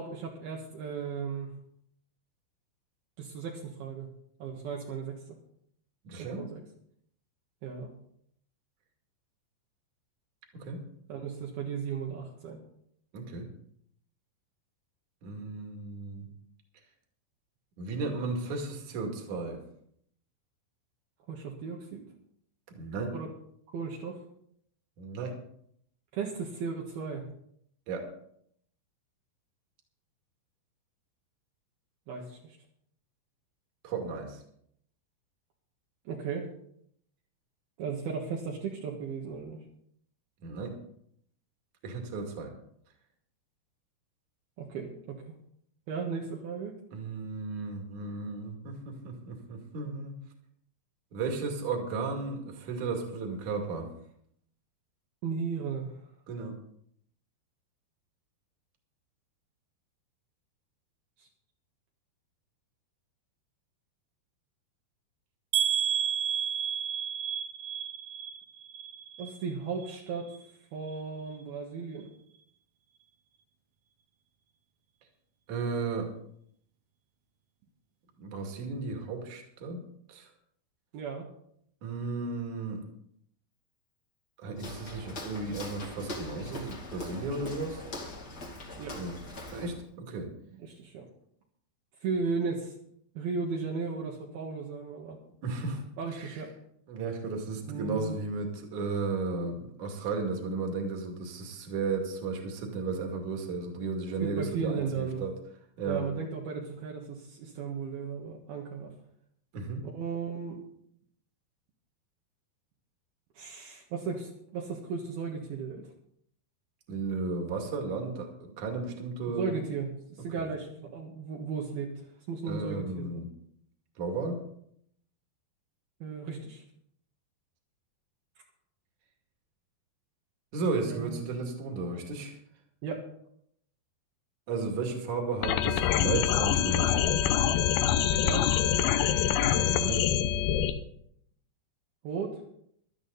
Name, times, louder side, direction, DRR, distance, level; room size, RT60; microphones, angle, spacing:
voice 1, 0.0-1.5 3.2-4.1 4.4-5.4 6.2-6.6 7.6-7.9 11.1-12.6 21.3-22.1 23.1-23.3 23.7-24.2 26.1-27.2 32.1-32.6 36.1-36.5 37.8-39.6 44.6-45.3 45.9-46.8 55.2-55.9 61.2-61.3 69.2-70.3 70.7-72.1 80.9-81.2 88.8-89.0 90.6-91.1 92.0-92.7 93.1-95.2 96.0-96.5 97.6-98.2 104.2-105.3 105.8-108.9 109.9-110.6 113.3-115.9 119.3-123.2 126.0-126.6 130.8-131.2 132.8-133.1 138.2-138.5 142.0-142.4, right 5 dB, 65° right, -2 dB, 3.3 m, -35 dB
voice 2, 6.0-6.5 10.6-10.8 13.1-13.5 15.2-16.3 17.8-19.6 22.7-23.1 25.0-25.3 27.9-28.0 33.8-34.4 40.4-40.7 41.8-42.5 46.9-50.1 51.1-53.9 56.3-56.5 75.5-76.1 78.2-79.8 80.1-80.3 81.8-82.9 84.4-87.8 88.9-89.1 89.5-90.3 95.4-95.8 96.1-96.4 96.9-105.3 105.8-106.0 109.5-109.8 116.9-119.5 122.5-123.3 124.0-124.4 130.5-132.4 134.5-137.1 139.6-140.1, right 4 dB, 50° right, 2 dB, 3.3 m, -34 dB
sound 1, 65.5-69.5 69.8-70.4 70.9-71.0 71.4-71.5, right 8 dB, 85° right, 1.6 m, -32 dB
Walk footsteps, 84.5-89.8, left 2 dB, 35° left, 1.8 m, -42 dB
sound 2, 135.4-140.7, left 10 dB, 75° left, 2.4 m, -25 dB
16.0 x 12.5 x 4.1 m, 0.69 s
omnidirectional pair, 4.9 m